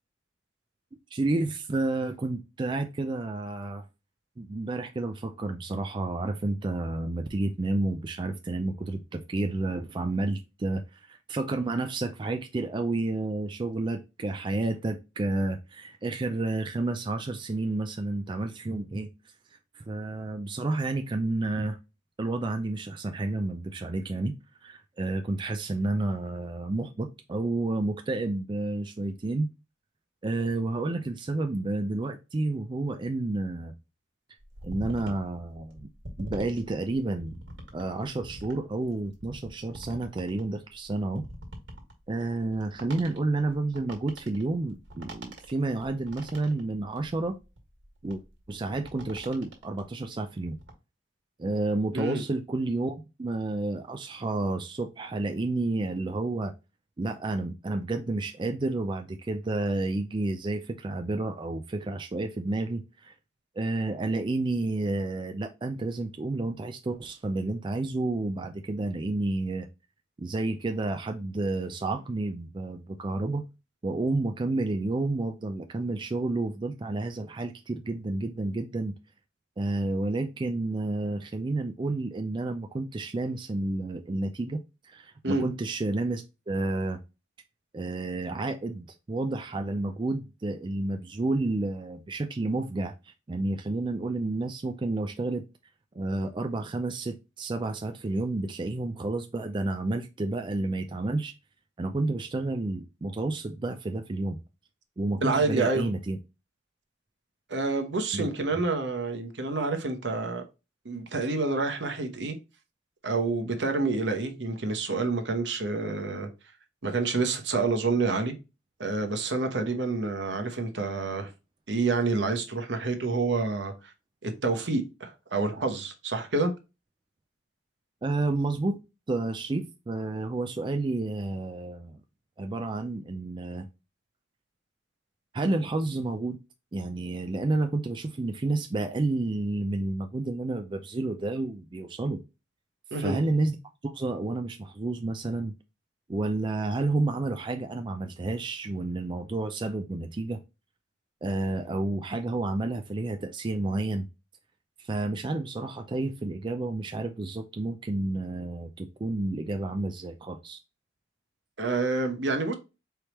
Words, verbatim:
شريف، آه، كنت قاعد كده امبارح كده بفكر بصراحة. عارف انت لما تيجي تنام ومش عارف تنام من كتر التفكير، آه، فعمال ت- تفكر مع نفسك في حاجات كتير قوي، آه، شغلك، آه، حياتك، آه، آخر آه، خمس عشر سنين مثلا انت عملت فيهم ايه. فبصراحة يعني كان آه، الوضع عندي مش أحسن حاجة، ما أكدبش عليك يعني. آه، كنت حاسس إن أنا محبط أو مكتئب آه، شويتين. أه وهقول لك السبب دلوقتي، وهو ان ان انا بقالي تقريبا آه، عشر شهور او اتناشر شهر، سنة تقريبا، داخل في السنة اهو. أه خلينا نقول ان انا ببذل مجهود في اليوم فيما يعادل مثلا من عشرة، و- وساعات كنت بشتغل اربعتاشر ساعة في اليوم. أه امم. متواصل كل يوم. أه اصحى الصبح الاقيني اللي هو لا، انا انا بجد مش قادر، وبعد كده يجي زي فكرة عابرة او فكرة عشوائية في دماغي. آه، الاقيني آه، لا انت لازم تقوم لو انت عايز توصل للي انت عايزه، وبعد كده الاقيني آه، زي كده حد آه، صعقني ب- بكهرباء، واقوم واكمل اليوم وافضل اكمل شغل، وفضلت على هذا الحال كتير جدا جدا جدا. آه، ولكن آه، خلينا نقول ان انا ما كنتش لامس ال- النتيجة. ما امم. كنتش لامس آه، آه، عائد واضح على المجهود المبذول آه، بشكل مفجع. يعني خلينا نقول إن الناس ممكن لو اشتغلت آه، أربع خمس ست سبع ساعات في اليوم بتلاقيهم خلاص بقى، ده أنا عملت بقى اللي ما يتعملش. أنا كنت بشتغل متوسط ضعف ده في اليوم، وما كنتش العادي، بلاقي أي ايوه. نتيجة. أه بص، يمكن بالظبط. انا يمكن انا عارف انت تقريبا رايح ناحية ايه او بترمي الى ايه. يمكن السؤال ما كانش آه، ما كانش لسه اتسأل اظن يا علي. أه بس انا تقريبا آه، عارف انت ايه يعني اللي عايز تروح ناحيته هو التوفيق او الحظ، صح كده؟ آه مظبوط. آه، شريف، آه هو سؤالي آه عبارة عن إن هل الحظ موجود؟ يعني لان انا كنت بشوف ان في ناس باقل من المجهود اللي انا ببذله ده وبيوصلوا. مهم. فهل الناس دي محظوظة وانا مش محظوظ مثلا؟ ولا هل هم عملوا حاجة انا ما عملتهاش وان الموضوع سبب ونتيجة؟ آه، او حاجة هو عملها فليها تأثير معين. فمش عارف بصراحة، تايه في الإجابة، ومش عارف بالظبط ممكن آه، تكون الإجابة عاملة ازاي خالص. أه يعني بص،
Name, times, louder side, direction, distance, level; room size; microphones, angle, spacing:
voice 1, 1.1-3.8 4.4-10.8 11.1-19.1 19.7-21.8 22.2-24.4 24.6-29.5 30.2-33.7 34.6-35.9 36.2-37.4 37.7-41.3 42.1-47.4 48.0-48.2 48.5-50.6 51.4-56.5 57.0-63.1 63.6-69.7 70.2-73.4 73.8-78.9 79.6-87.0 87.7-95.4 96.0-101.3 101.8-104.4 105.0-106.2 108.1-108.3 128.0-128.8 129.1-132.0 132.4-133.7 135.3-136.4 136.7-142.2 143.0-143.6 143.8-145.5 146.1-150.4 151.2-154.1 154.8-160.6, right 2 dB, 25° right, 0.4 m, -30 dB
sound 1, 34.4-49.8 50.2-50.7, right 1 dB, 85° right, 1.9 m, -44 dB
voice 2, 105.2-105.9 107.5-110.4 110.8-112.3 113.0-116.3 116.8-118.3 118.8-121.3 121.7-123.9 124.2-126.5 142.9-143.2 161.6-162.5, right 3 dB, 70° right, 1.1 m, -28 dB
4.7 x 3.3 x 3.0 m
head